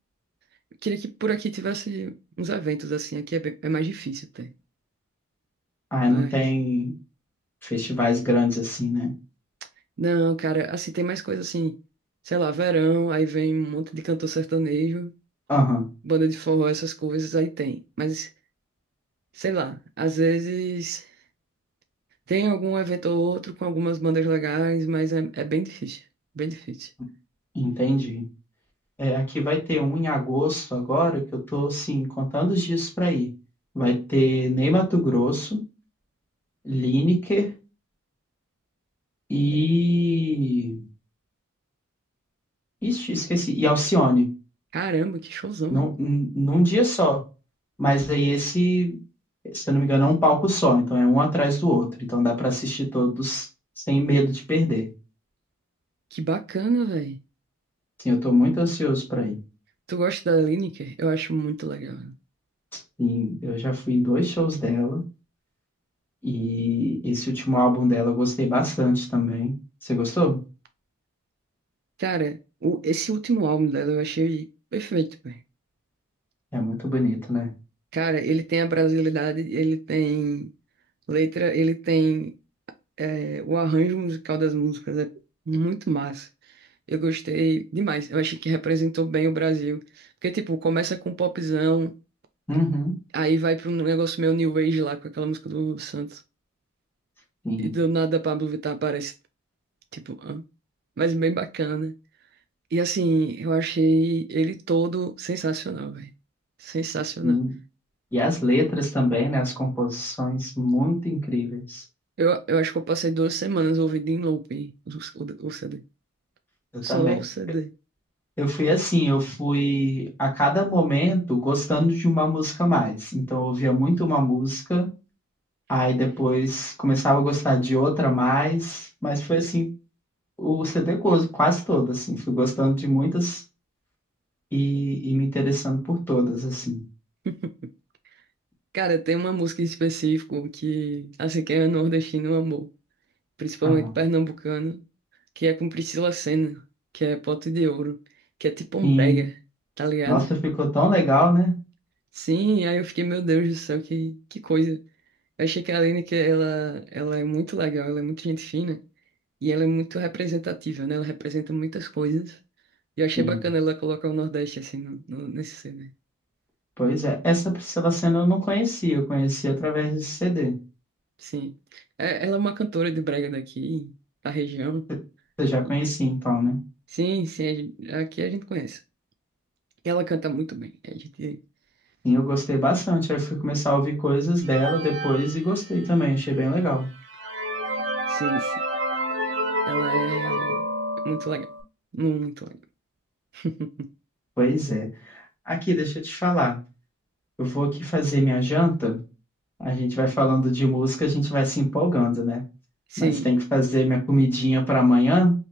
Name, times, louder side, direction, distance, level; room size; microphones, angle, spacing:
voice 1, 0.8-4.5 6.0-6.4 10.0-11.8 12.2-15.1 16.0-18.3 19.3-21.1 22.3-26.0 26.4-26.9 44.7-45.9 56.1-57.2 59.9-62.1 72.0-75.4 77.9-80.5 81.1-82.3 83.0-85.1 85.5-86.3 86.9-91.9 93.1-96.2 97.6-99.1 99.9-100.4 101.0-101.9 102.7-106.1 106.6-107.4 112.2-115.8 116.8-117.7 137.3-137.5 138.7-142.7 143.4-144.8 145.4-146.6 146.9-148.0 148.4-149.3 149.8-150.3 152.1-154.8 155.4-158.8 159.4-162.4 163.0-165.9 171.2-173.9 174.2-174.8 176.9-178.8 179.8-181.4 188.1-188.5 189.7-190.6 191.0-191.5 191.9-192.5 193.3-193.9 202.9-203.3, right 4 dB, 45° right, 0.3 m, -25 dB
voice 2, 5.9-6.9 7.6-9.1 15.5-15.9 27.5-28.2 29.0-33.3 33.7-35.6 36.6-37.5 39.3-40.8 42.8-44.3 45.7-47.2 47.8-49.0 49.5-53.5 53.9-54.9 58.0-59.4 63.0-65.0 66.2-69.5 69.8-70.4 76.5-77.5 92.5-92.9 97.4-97.7 107.2-107.5 108.1-111.8 116.9-117.2 118.4-124.9 125.7-129.7 130.4-133.4 134.5-136.8 143.6-143.9 148.8-149.2 150.1-150.2 150.6-151.6 163.2-163.4 166.8-170.5 175.4-176.6 182.0-186.9 194.4-194.9 195.5-196.6 197.4-199.0 199.6-202.4 203.0-205.3, equal, 10° left, 1.7 m, -23 dB
sound 1, 184.4-186.1 186.6-186.7 187.1-191.6, right 1 dB, 60° right, 1.4 m, -28 dB
4.8 x 2.9 x 2.8 m
head